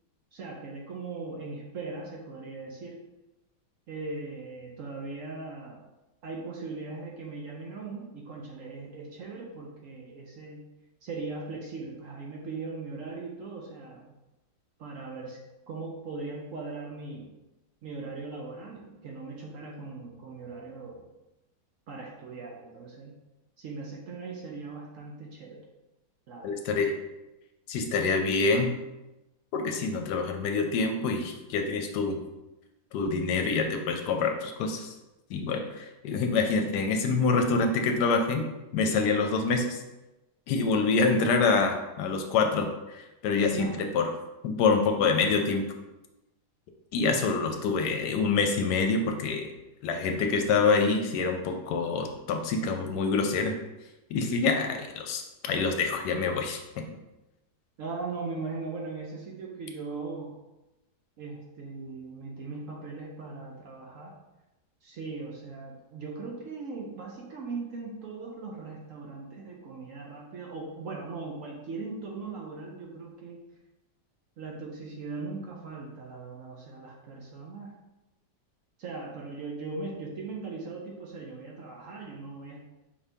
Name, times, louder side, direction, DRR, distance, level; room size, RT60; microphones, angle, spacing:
voice 1, 0.3-3.0 3.9-5.8 6.2-10.6 11.0-14.1 14.8-15.4 15.7-17.3 17.8-21.1 21.9-23.2 23.6-25.6 26.3-26.6 43.5-43.9 57.8-60.4 61.2-64.1 64.8-73.4 74.4-77.7 78.8-82.7, right 3 dB, 65° right, -1 dB, 0.9 m, -39 dB
voice 2, 26.4-26.9 27.7-28.7 29.5-32.2 32.9-34.9 35.3-38.5 38.7-39.8 40.5-43.7 43.9-44.0 44.4-45.7 46.9-49.5 49.8-53.5 54.1-56.8, left 4 dB, 80° left, 4 dB, 1.1 m, -26 dB
5.0 x 2.7 x 3.4 m, 1.0 s
omnidirectional pair, 1.8 m